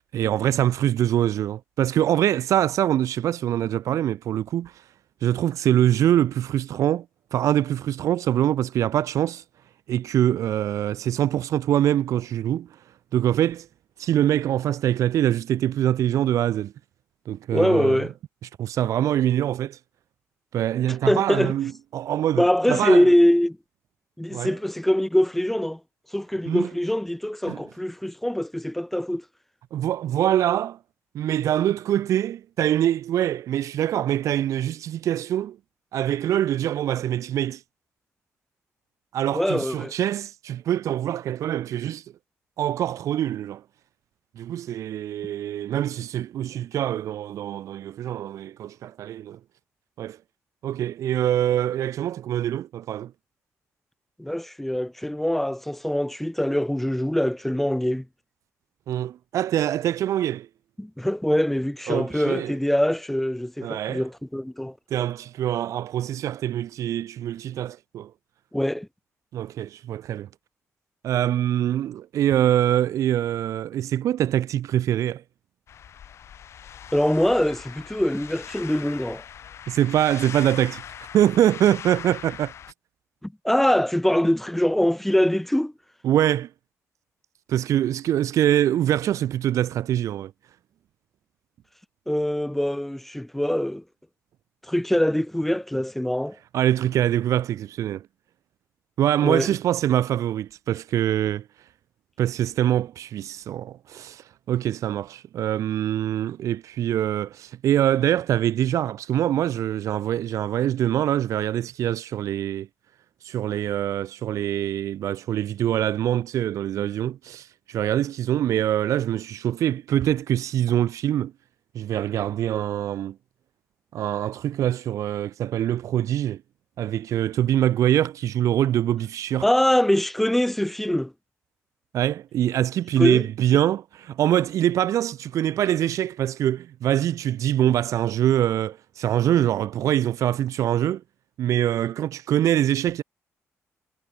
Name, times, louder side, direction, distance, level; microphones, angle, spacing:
voice 1, 0.1-4.7 5.2-7.0 7.3-9.4 9.9-12.7 13.1-13.7 14.0-16.7 17.3-18.1 18.6-19.8 20.5-23.1 24.3-24.6 26.4-26.7 27.5-27.6 29.7-30.8 31.1-35.6 35.9-37.6 39.1-42.0 42.6-43.6 44.4-49.4 50.0-50.2 50.6-53.1 58.9-60.5 61.9-62.5 63.6-64.0 64.9-68.1 69.3-70.3 71.0-75.2 79.7-80.8 81.1-82.5 86.0-86.5 87.5-90.3 96.5-98.1 99.0-101.5 102.2-112.7 113.2-121.3 121.7-123.2 123.9-126.4 126.8-129.5 131.9-141.0 141.4-143.0, right 11 dB, 75° right, 1.0 m, -24 dB
voice 2, 17.5-18.1 21.0-21.5 22.4-23.6 24.2-25.8 26.1-29.2 39.3-39.9 54.2-58.0 60.8-64.7 68.5-68.9 76.9-79.2 83.2-85.7 92.1-93.8 94.7-96.4 99.2-99.5 129.4-131.1 133.0-133.2, left 1 dB, 5° left, 2.7 m, -23 dB
sound 1, 75.7-82.7, left 9 dB, 55° left, 1.8 m, -41 dB
cardioid pair, 135°, 5 cm